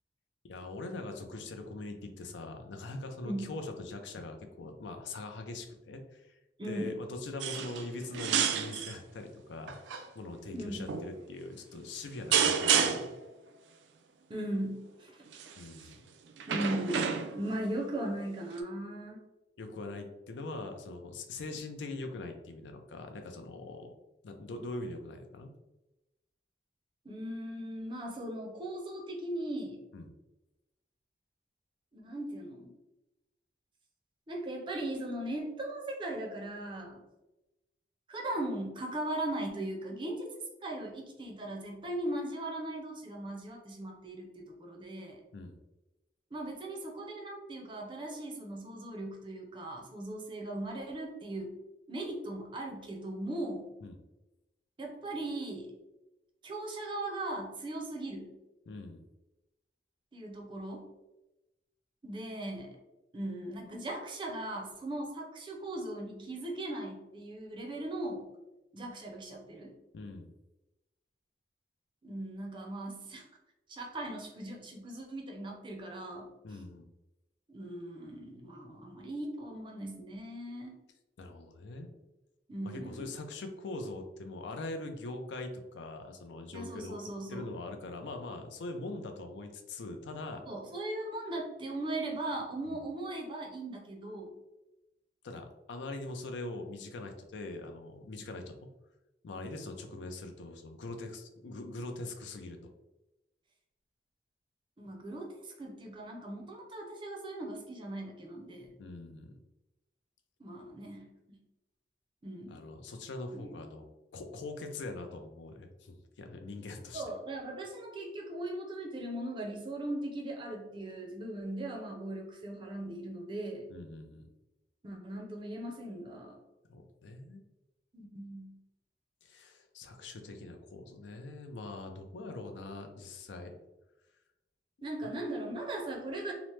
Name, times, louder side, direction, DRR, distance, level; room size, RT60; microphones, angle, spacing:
voice 1, 0.4-6.4 6.7-9.8 10.2-13.1 15.6-16.1 19.6-23.9 24.2-25.5 29.9-30.1 45.3-45.6 53.8-54.0 58.7-59.0 69.9-70.3 76.4-76.8 81.2-81.9 82.6-87.0 87.3-90.4 92.7-92.8 95.2-98.6 99.2-102.6 108.8-109.4 112.5-113.9 114.1-117.0 123.7-124.3 126.7-127.4 129.2-133.5, left 2 dB, 85° left, 5 dB, 0.4 m, -42 dB
voice 2, 6.6-7.0 10.5-10.8 14.3-15.2 15.8-15.9 16.5-19.2 27.0-29.8 31.9-32.7 34.3-37.0 38.1-40.3 40.6-45.2 46.3-51.5 51.9-53.7 54.8-55.7 56.4-58.4 60.1-60.9 62.0-62.8 63.1-68.3 68.7-69.7 72.0-73.2 73.7-76.3 77.5-80.8 82.5-83.1 86.5-87.5 90.5-94.3 104.8-108.8 110.4-111.4 112.2-112.6 113.3-113.6 116.9-123.7 124.8-126.4 127.9-128.6 134.8-136.3, right 1 dB, 25° right, 1 dB, 0.5 m, -38 dB
sound 1, 7.4-7.9 8.1-9.0 9.7-10.0 10.9-11.1 12.3-13.2 15.3-15.6 16.4-17.5 18.6-18.7, right 7 dB, 85° right, 0.3 m, -29 dB
2.9 x 2.0 x 3.1 m, 0.98 s
head